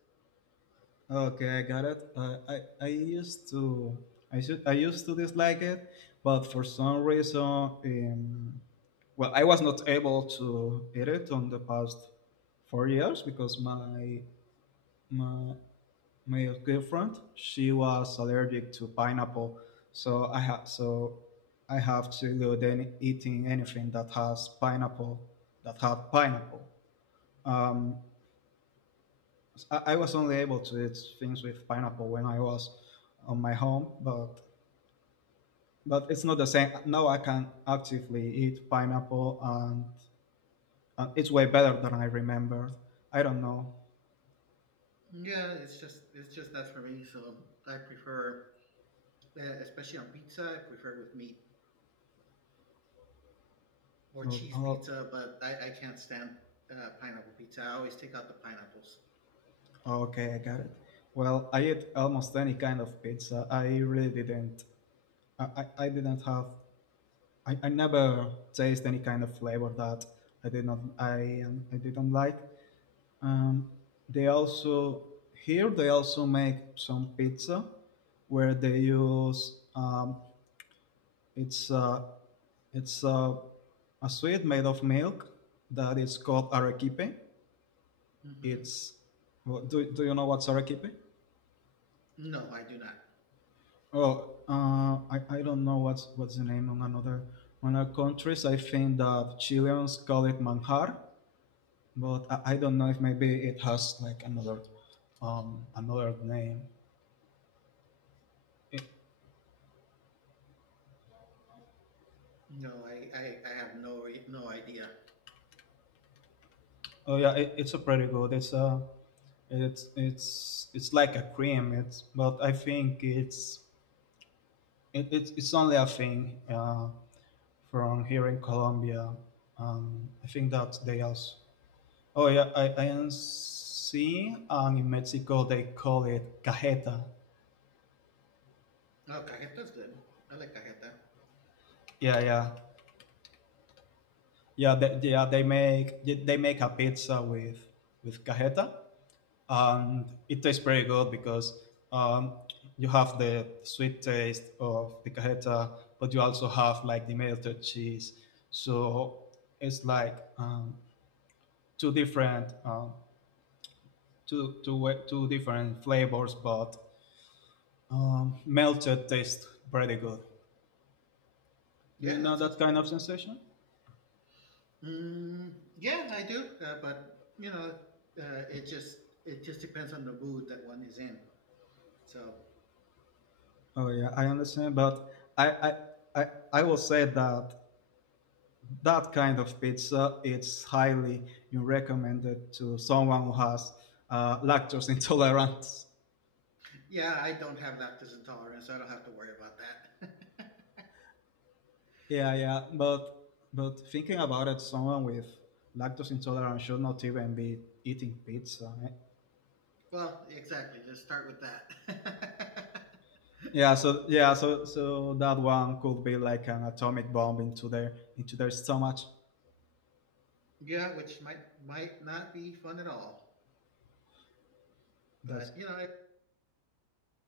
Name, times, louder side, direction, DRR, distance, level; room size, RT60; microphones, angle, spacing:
voice 1, 1.1-4.0 4.3-8.6 9.2-11.9 12.7-14.2 15.1-15.5 16.3-19.5 19.9-21.1 21.7-25.2 25.6-26.6 27.4-27.9 29.6-32.7 33.2-34.3 35.9-39.9 41.0-42.7 43.1-43.7 54.2-54.8 59.8-60.7 61.1-64.5 65.4-66.5 67.5-70.0 70.4-72.3 73.2-73.7 74.1-75.0 75.4-77.7 78.3-80.1 81.4-82.0 82.7-83.4 84.0-85.1 85.7-87.1 88.4-88.9 89.5-90.9 93.9-97.2 97.6-100.9 102.0-104.6 105.2-106.6 108.7-108.8 117.1-118.9 119.5-123.6 124.9-126.9 127.7-129.2 129.6-131.3 132.1-137.1 142.0-142.5 144.6-147.5 148.0-148.7 149.5-151.5 151.9-152.3 152.8-154.9 155.1-155.7 156.0-158.1 158.5-159.1 159.6-160.1 160.4-160.7 161.8-162.9 164.3-166.7 167.9-170.2 172.0-173.4 183.8-185.0 185.4-185.8 186.1-187.4 188.7-193.7 194.1-195.8 202.1-203.0 203.5-205.2 205.7-207.6 207.8-208.9 213.5-217.9 218.2-219.1 225.2-225.4, left 8 dB, 60° left, 10 dB, 1.0 m, -30 dB
voice 2, 45.1-48.3 49.3-51.3 54.1-56.3 56.7-59.0 88.2-88.6 92.2-92.9 112.5-114.9 139.1-139.9 140.3-140.9 172.0-172.8 174.3-177.0 177.4-177.7 178.2-179.0 179.2-181.2 182.1-182.4 196.6-200.1 200.4-200.5 201.9-202.1 209.9-212.8 213.3-213.5 220.6-223.1 225.3-225.9, right 1 dB, 10° right, 2 dB, 1.1 m, -41 dB
18.5 x 8.8 x 2.7 m, 0.75 s
omnidirectional pair, 1.9 m